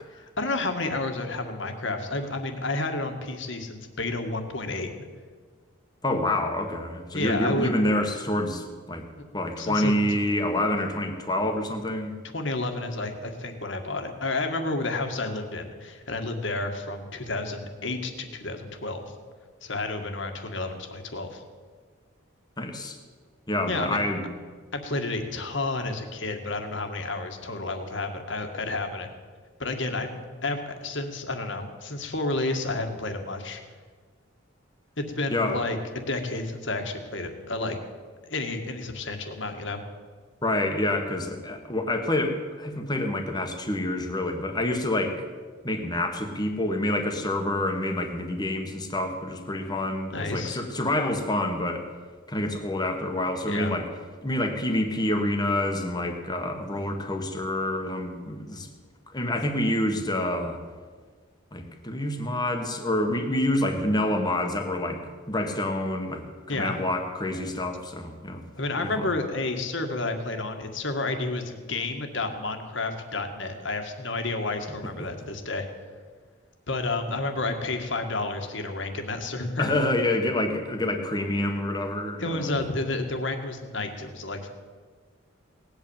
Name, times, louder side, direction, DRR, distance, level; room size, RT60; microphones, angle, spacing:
voice 1, 0.1-4.9 7.1-7.7 9.2-9.3 9.5-10.2 12.3-19.1 19.6-21.4 23.7-24.0 24.7-29.1 29.6-33.6 35.0-37.8 38.3-39.8 50.1-50.6 53.5-53.7 66.5-66.8 68.6-75.7 76.7-79.7 82.2-84.5, left 2 dB, 60° left, 5 dB, 1.9 m, -31 dB
voice 2, 6.0-9.1 9.3-12.2 22.6-23.0 23.5-24.3 35.3-35.6 40.4-45.2 45.6-51.9 52.3-53.9 54.2-58.7 59.1-60.6 61.5-68.4 68.8-69.1 75.0-75.1 79.6-82.6, left 1 dB, 20° left, 5 dB, 1.6 m, -27 dB
18.5 x 8.5 x 8.8 m, 1.5 s
head